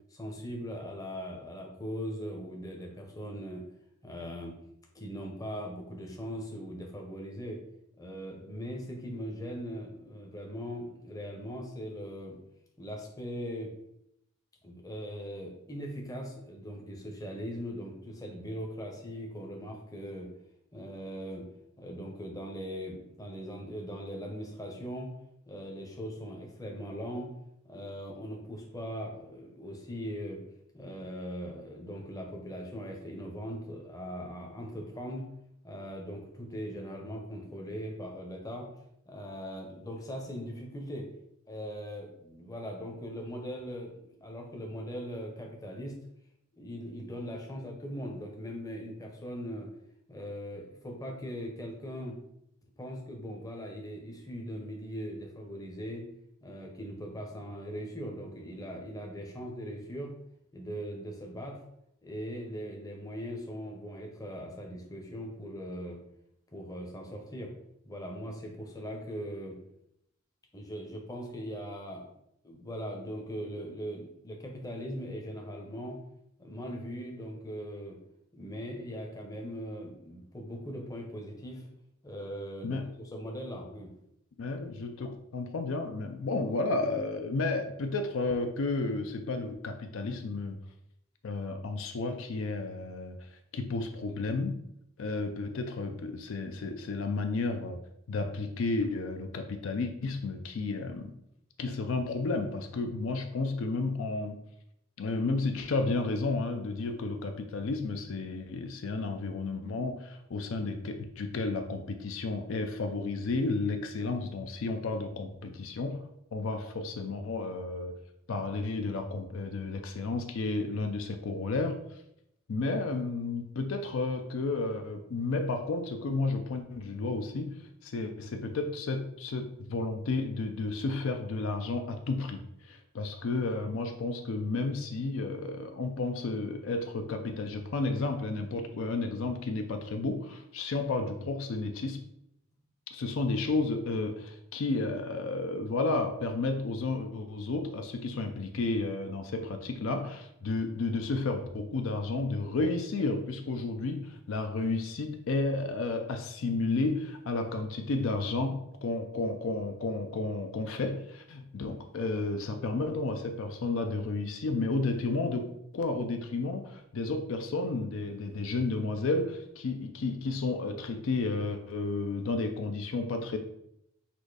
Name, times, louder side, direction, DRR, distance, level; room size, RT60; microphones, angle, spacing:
voice 1, 0.1-3.6 4.0-4.6 4.9-7.6 8.0-12.4 12.8-13.7 14.6-20.3 20.7-21.5 21.8-25.1 25.5-27.3 27.6-30.4 30.7-35.3 35.6-38.7 39.1-41.1 41.5-46.0 46.5-49.7 50.1-52.2 52.8-56.1 56.4-60.1 60.5-61.6 62.0-66.0 66.5-67.5 67.8-69.6 70.5-72.1 72.4-76.0 76.4-78.0 78.3-81.7 82.0-83.9, equal, 15° left, 1 dB, 0.7 m, -40 dB
voice 2, 84.4-90.6 91.2-93.2 93.5-94.6 95.0-97.8 98.1-101.1 101.6-104.4 105.0-116.0 116.3-117.9 118.3-122.0 122.5-142.0 142.9-165.5 165.7-173.4, left 3 dB, 65° left, 6 dB, 0.4 m, -32 dB
4.2 x 2.6 x 4.7 m, 0.78 s
head